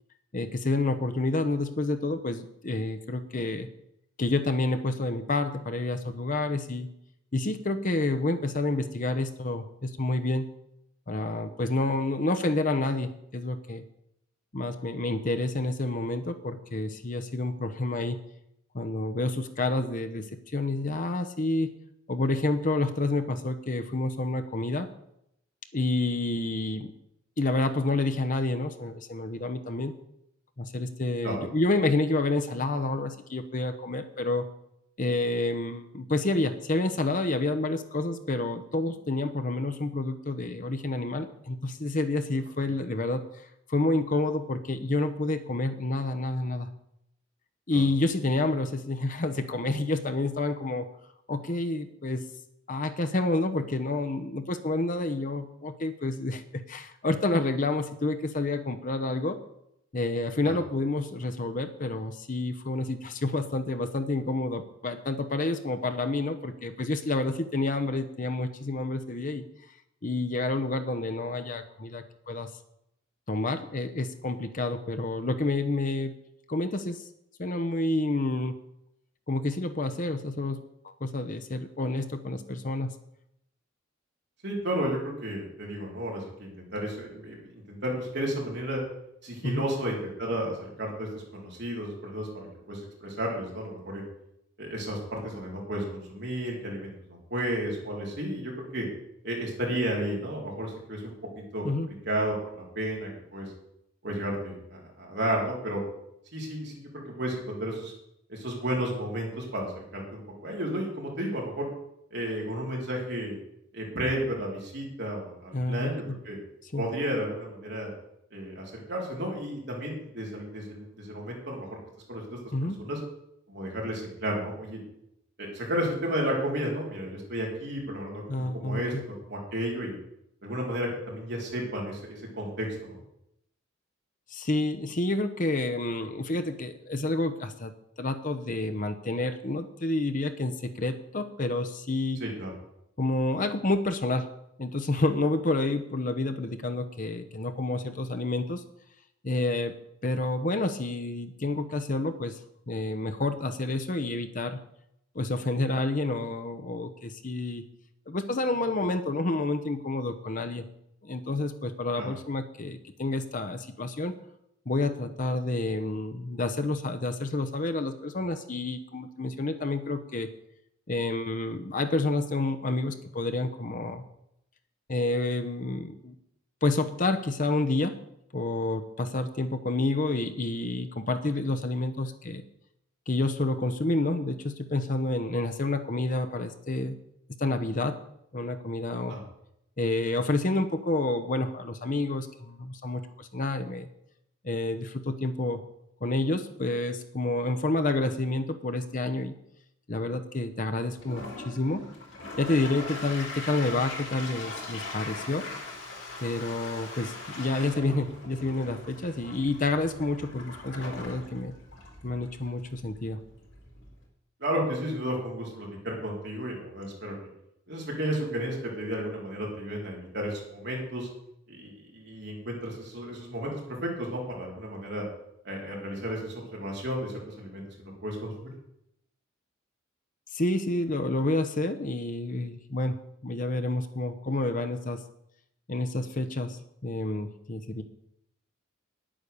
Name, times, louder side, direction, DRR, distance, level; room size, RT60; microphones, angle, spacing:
voice 1, 0.3-3.7 4.2-6.9 7.3-10.5 11.1-13.8 14.5-18.2 18.7-20.2 20.5-21.7 22.1-24.9 25.7-26.9 27.4-29.9 30.6-34.5 35.0-43.2 43.7-46.7 47.7-50.9 51.3-52.2 52.7-56.4 56.7-59.4 59.9-69.4 70.0-72.5 73.3-76.1 76.5-77.0 77.4-78.6 79.3-80.6 80.8-82.9 89.4-89.7 101.6-101.9 115.5-116.1 116.7-116.8 122.5-122.8 128.3-129.0 134.3-137.7 138.0-142.2 143.0-144.3 144.6-148.6 149.2-149.8 150.0-152.4 152.7-154.6 155.1-157.6 158.1-160.6 161.0-164.1 164.7-170.3 170.9-174.0 174.9-176.1 176.6-178.0 178.3-182.4 183.1-187.0 187.4-188.0 188.3-189.2 189.8-193.9 194.4-195.6 196.0-199.3 199.9-201.8 202.4-205.5 206.2-211.6 212.0-213.2 230.3-233.0 233.2-235.0 235.7-237.8, left 2 dB, 40° left, 8 dB, 0.9 m, -29 dB
voice 2, 84.4-88.8 89.2-94.0 94.6-98.9 99.2-101.1 101.5-101.6 102.1-103.5 104.0-105.8 106.3-106.8 107.2-107.9 108.3-109.7 109.9-111.7 112.1-113.3 113.7-116.4 116.8-117.9 118.3-121.8 122.1-123.0 123.5-124.8 125.4-128.9 129.3-129.9 130.4-133.0 142.2-142.5 162.0-162.1 189.1-189.2 214.4-217.1 217.7-221.1 221.5-225.0 225.4-228.5, equal, 60° right, -2 dB, 4.0 m, -33 dB
Toilet flush, 200.9-214.0, left 3 dB, 65° left, 4.4 m, -40 dB
10.0 x 8.9 x 6.8 m, 0.78 s
head